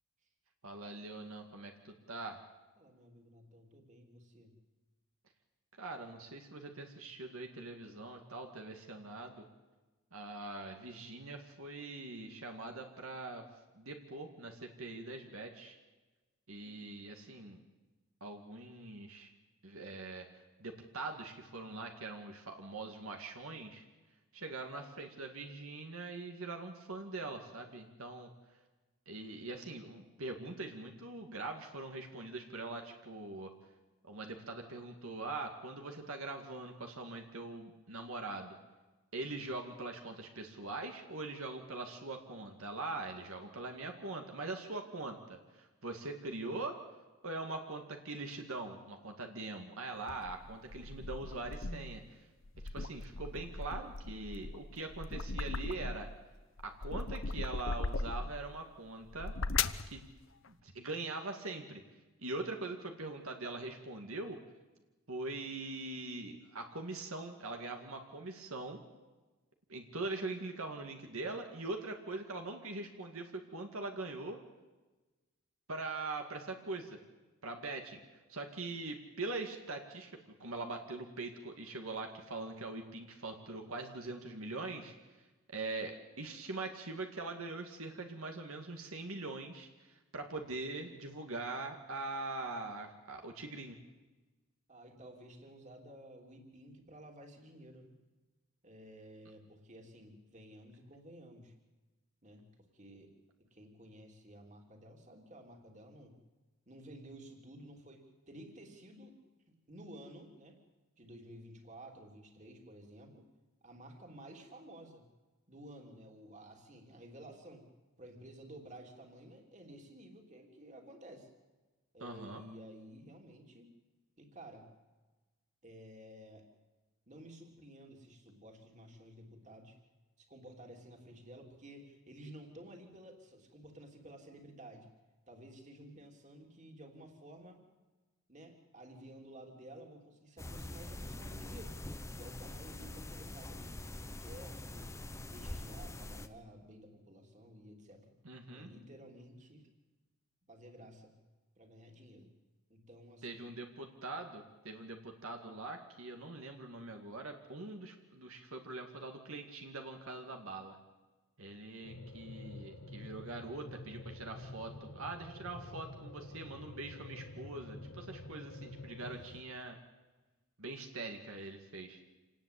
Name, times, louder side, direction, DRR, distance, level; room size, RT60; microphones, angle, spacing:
voice 1, 0.6-2.4 5.8-9.4 10.1-13.4 13.8-15.8 16.5-17.6 18.2-19.3 19.6-20.3 20.6-23.8 24.3-28.3 29.1-33.5 34.0-38.6 39.1-46.8 47.2-52.3 52.7-56.1 56.6-59.3 59.9-60.0 60.5-61.8 62.2-64.4 65.1-68.8 69.7-74.4 75.7-77.0 77.4-78.0 78.3-80.1 80.4-93.8 122.0-122.4 148.2-148.7 153.2-160.8 161.4-169.8 170.6-172.0, right 2 dB, 70° right, 4 dB, 2.3 m, -43 dB
voice 2, 2.8-4.5 94.7-97.9 98.6-101.5 102.2-106.2 106.7-109.2 109.5-110.6 111.0-113.3 113.6-115.1 115.5-117.7 118.0-121.3 121.9-123.7 124.2-124.8 125.6-126.5 127.1-129.8 130.2-134.9 135.3-137.6 138.3-141.8 142.1-144.9 145.2-148.1 148.5-149.7 150.5-151.1 151.5-152.3 152.7-153.5, right 1 dB, 30° right, 3 dB, 3.3 m, -53 dB
sound 1, 50.1-52.0 52.4-56.2 56.6-58.4 59.0-59.9, left 4 dB, 55° left, 0.9 m, -38 dB
sound 2, 140.4-146.3, left 1 dB, 15° left, 1.0 m, -44 dB
sound 3, 161.8-169.4, left 2 dB, 70° left, 1.8 m, -48 dB
27.5 x 19.0 x 8.5 m, 1.2 s
head